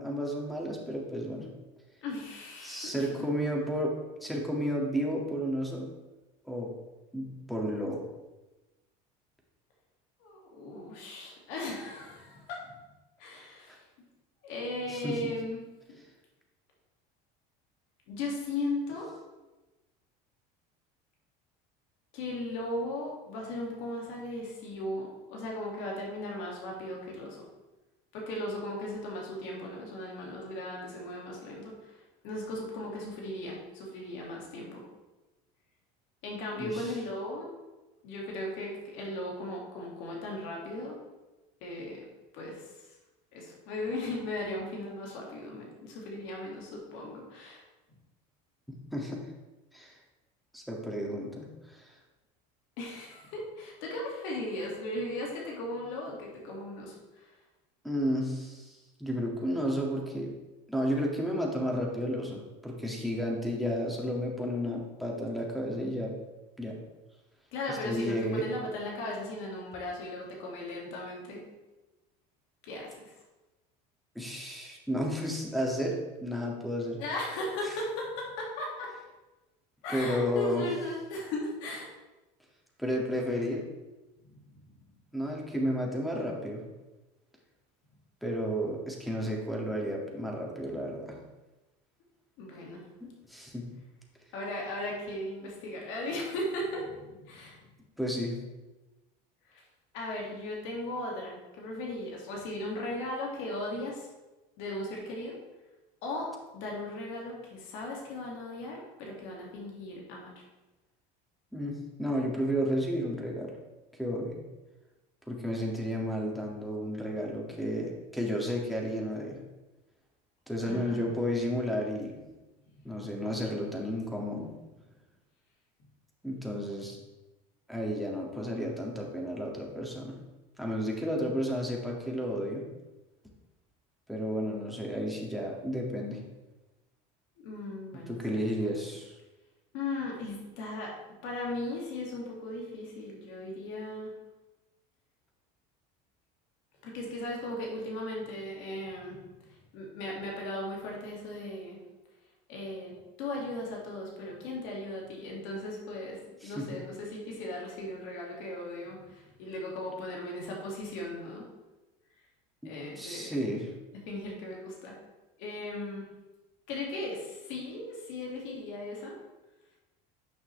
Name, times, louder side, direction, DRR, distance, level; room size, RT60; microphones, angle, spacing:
voice 1, 0.0-1.5 2.6-5.9 6.4-6.7 7.1-8.0 13.7-13.8 14.9-15.2 36.6-36.9 48.7-49.2 49.7-50.0 50.5-51.9 57.8-60.3 60.7-66.1 66.6-66.8 67.7-68.4 74.2-77.0 79.9-80.7 82.8-83.7 85.1-86.6 88.2-91.2 93.0-93.7 98.0-98.4 111.5-113.5 113.9-114.4 115.3-119.4 120.5-122.3 122.8-124.5 126.2-127.0 127.7-130.2 130.6-132.6 134.1-136.2 138.1-139.1 156.4-156.7 162.6-163.7, equal, ahead, -1 dB, 1.9 m, -32 dB
voice 2, 2.0-3.3 10.2-12.6 13.2-13.8 14.4-15.6 15.9-16.0 18.1-19.2 22.1-27.5 28.1-34.8 36.2-37.5 38.0-41.0 41.6-42.1 42.3-43.0 43.3-47.6 52.8-57.3 67.5-71.4 72.6-73.1 77.0-78.9 79.8-81.9 84.6-84.7 92.4-92.9 94.3-97.6 99.5-99.6 99.9-104.1 104.6-105.4 106.0-106.3 106.5-110.3 120.6-121.2 122.9-123.2 137.4-138.9 139.7-141.0 141.2-144.2 146.8-149.2 149.4-151.8 152.5-161.5 162.6-163.3 163.9-165.0 165.4-166.1 166.7-169.1, left 1 dB, 70° left, -2 dB, 2.2 m, -37 dB
9.2 x 5.8 x 3.3 m, 1.1 s
supercardioid pair, 95°, 21 cm